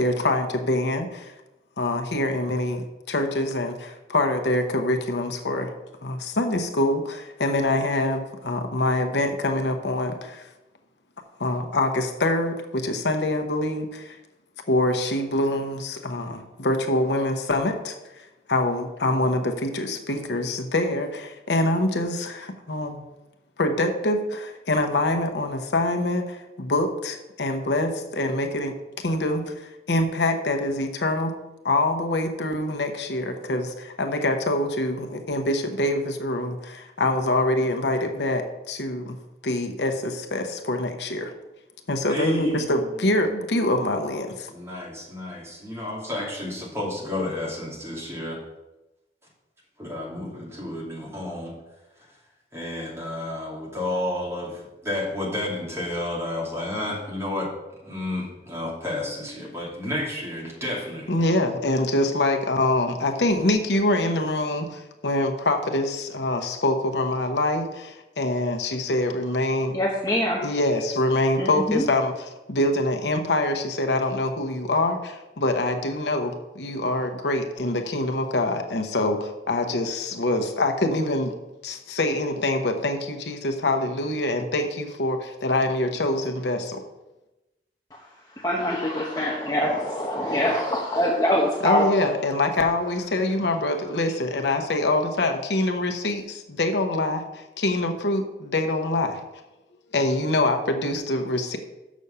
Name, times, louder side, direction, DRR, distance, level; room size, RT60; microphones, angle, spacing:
voice 1, 0.0-1.3 1.8-5.7 6.0-10.5 11.4-14.2 14.7-17.9 18.5-23.0 23.6-28.8 29.0-31.3 31.6-39.2 39.4-41.3 41.9-44.5 61.1-69.8 70.4-81.4 81.6-86.8 91.6-99.2 99.9-101.6, left 1 dB, 80° left, 5 dB, 0.9 m, -25 dB
voice 2, 42.1-43.0 44.5-48.4 49.8-51.6 52.1-52.2 52.5-57.5 57.8-61.3, left 1 dB, 15° right, -5 dB, 2.6 m, -31 dB
voice 3, 69.7-70.4 71.4-71.9 88.4-92.1, left 1 dB, 20° left, -2 dB, 1.0 m, -24 dB
6.9 x 6.2 x 6.7 m, 1.0 s
head